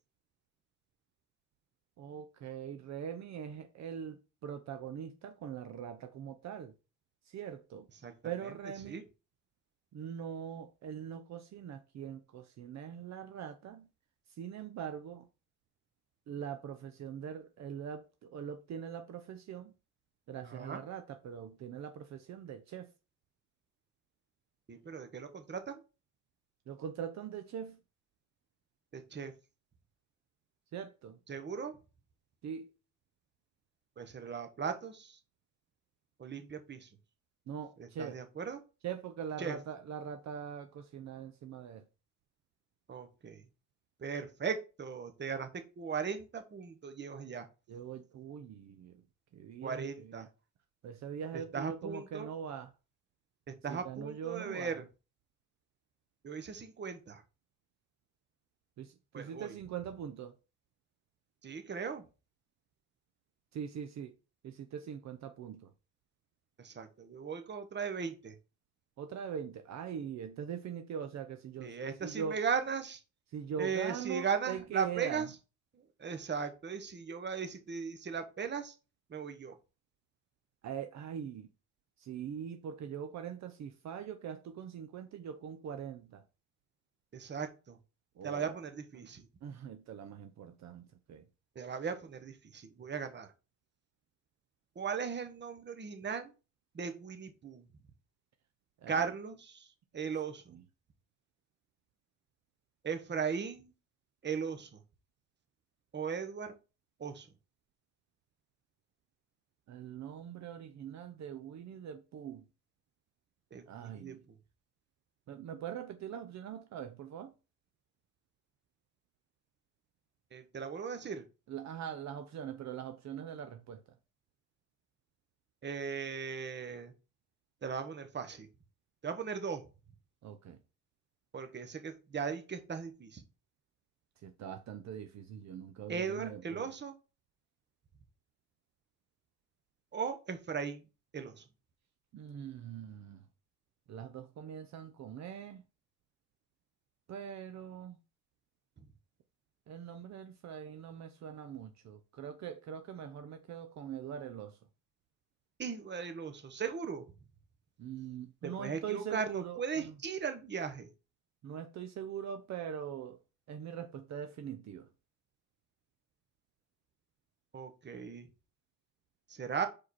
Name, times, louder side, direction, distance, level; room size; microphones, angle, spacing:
voice 1, 2.0-6.7 7.2-7.9 8.2-9.0 9.9-13.9 14.3-15.3 16.3-19.7 20.3-22.9 26.7-27.8 30.7-31.2 32.4-32.7 37.5-38.1 38.8-41.8 47.7-49.0 49.3-50.3 50.8-52.7 53.7-54.8 58.8-60.3 63.5-64.2 64.4-65.7 69.0-72.4 73.3-75.3 80.6-81.5 82.0-86.2 88.2-88.6 89.0-89.1 89.4-91.3 98.8-99.1 100.5-100.6 109.7-112.4 113.7-114.2 115.3-117.3 121.5-123.8 130.2-130.6 134.2-136.7 142.1-143.3 143.9-145.6 147.1-148.0 149.7-154.6 157.8-159.9 161.4-163.2 163.5-164.9, right 8 dB, 65° right, 0.7 m, -42 dB
voice 2, 20.4-20.8 24.7-25.8 28.9-29.3 31.3-31.8 34.0-35.2 36.2-36.9 37.8-38.6 39.4-39.6 42.9-43.4 44.0-47.5 49.6-50.3 51.5-52.3 53.5-54.8 56.2-57.2 59.1-59.5 61.4-62.1 66.6-68.3 71.6-73.0 73.6-75.3 75.7-78.7 79.1-79.5 87.1-87.8 88.2-89.3 91.5-93.3 94.7-96.3 96.7-97.6 98.9-99.7 99.9-100.5 102.8-103.7 104.2-104.8 105.9-106.5 107.0-107.3 113.5-114.1 120.3-121.2 125.6-126.9 127.6-128.5 129.0-129.6 131.3-133.2 135.9-136.9 139.9-140.8 141.1-141.4 148.8-148.9 155.6-157.1 158.4-160.9 167.5-168.3 169.3-169.7, right 6 dB, 35° right, 1.1 m, -38 dB
4.8 x 4.8 x 4.2 m
cardioid pair, 90°, 30 cm